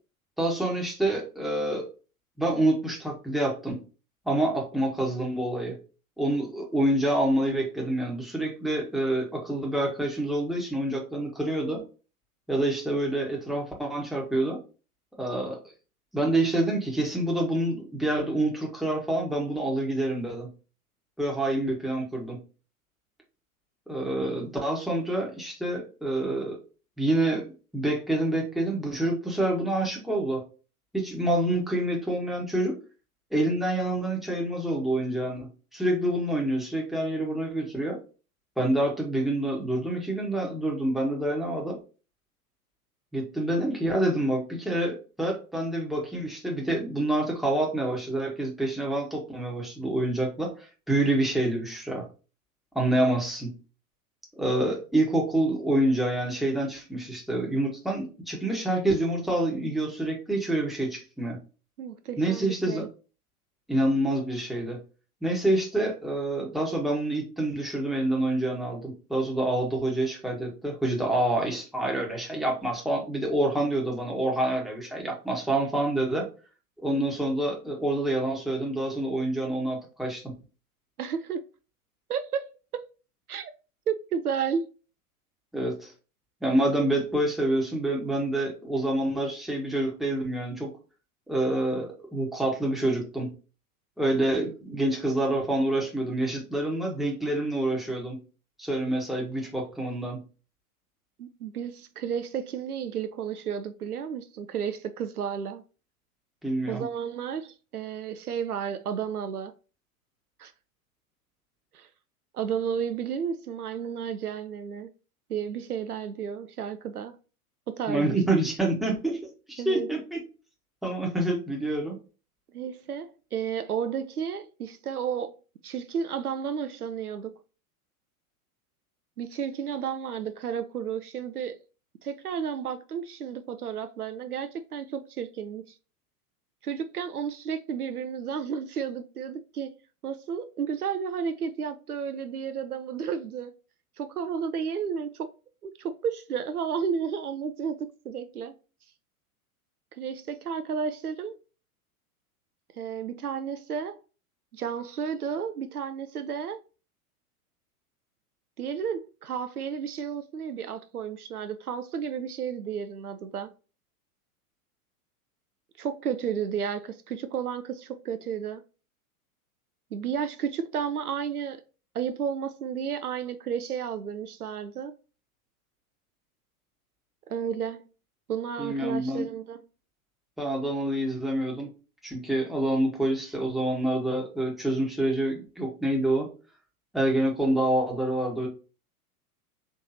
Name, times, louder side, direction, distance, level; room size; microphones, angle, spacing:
voice 1, 0.4-1.9 2.4-3.8 4.2-5.8 6.2-11.8 12.5-14.6 15.2-15.6 16.1-20.5 21.2-22.4 23.9-26.6 27.0-30.4 30.9-32.8 33.3-38.0 38.6-41.8 43.1-50.5 50.9-52.1 52.7-53.5 54.4-61.4 62.2-62.8 63.7-64.8 65.2-76.3 76.8-80.3 85.5-85.9 86.4-90.7 91.3-93.3 94.0-98.2 98.6-100.2 106.4-106.9 117.9-119.2 119.5-120.2 120.8-122.0 178.6-179.3 180.4-181.7 182.0-186.3 186.9-188.5, right 1 dB, ahead, 1.3 m, -27 dB
voice 2, 61.8-62.9 81.0-81.4 82.1-82.4 82.7-82.8 83.3-83.5 83.9-84.7 101.2-105.6 106.7-109.5 110.4-110.5 111.7-111.9 112.3-114.9 115.3-117.2 117.7-118.2 119.6-119.9 122.5-125.4 125.6-127.4 129.2-131.6 132.0-135.7 136.6-139.7 140.0-143.5 144.0-145.3 145.6-148.5 150.0-151.3 152.8-154.0 154.5-156.6 158.6-163.5 165.8-168.6 169.9-171.6 171.9-174.9 177.3-177.9 178.3-179.6, right 7 dB, 80° right, 0.6 m, -32 dB
4.3 x 3.3 x 2.7 m
figure-of-eight pair, 95°, 44 cm